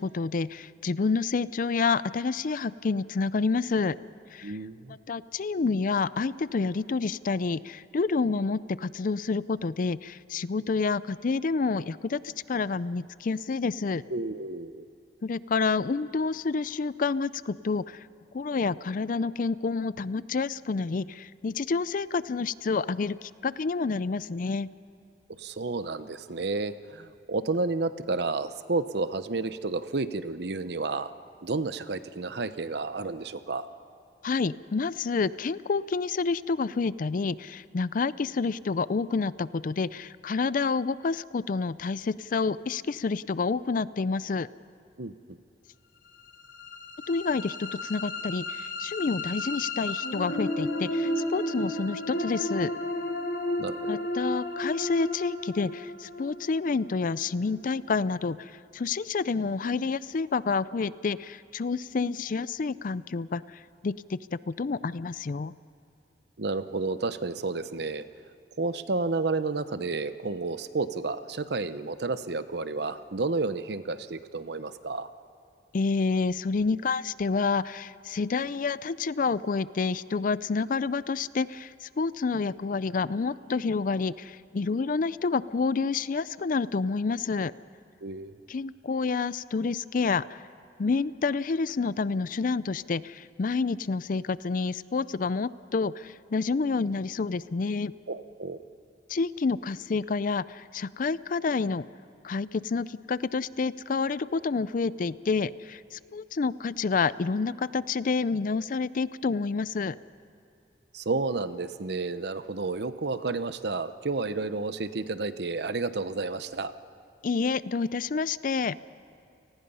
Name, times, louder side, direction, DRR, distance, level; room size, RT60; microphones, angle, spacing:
voice 1, 0.0-4.0 4.3-4.5 5.1-14.0 15.2-18.0 18.3-24.7 34.2-44.5 47.1-52.7 53.9-63.4 63.8-65.6 75.7-87.5 88.5-90.4 90.8-97.9 99.1-101.9 102.2-110.0 117.2-118.8, left 4 dB, 50° left, 18 dB, 0.4 m, -28 dB
voice 2, 4.4-5.0 14.1-14.8 25.4-31.1 31.4-33.7 45.0-45.4 53.6-54.0 66.4-68.0 68.6-75.1 88.0-88.4 98.1-98.6 110.9-116.7, right 3 dB, 65° right, 12 dB, 0.8 m, -31 dB
sound 1, 46.2-58.2, left 1 dB, 80° left, 3.7 m, -33 dB
29.5 x 19.5 x 5.6 m, 2.8 s
head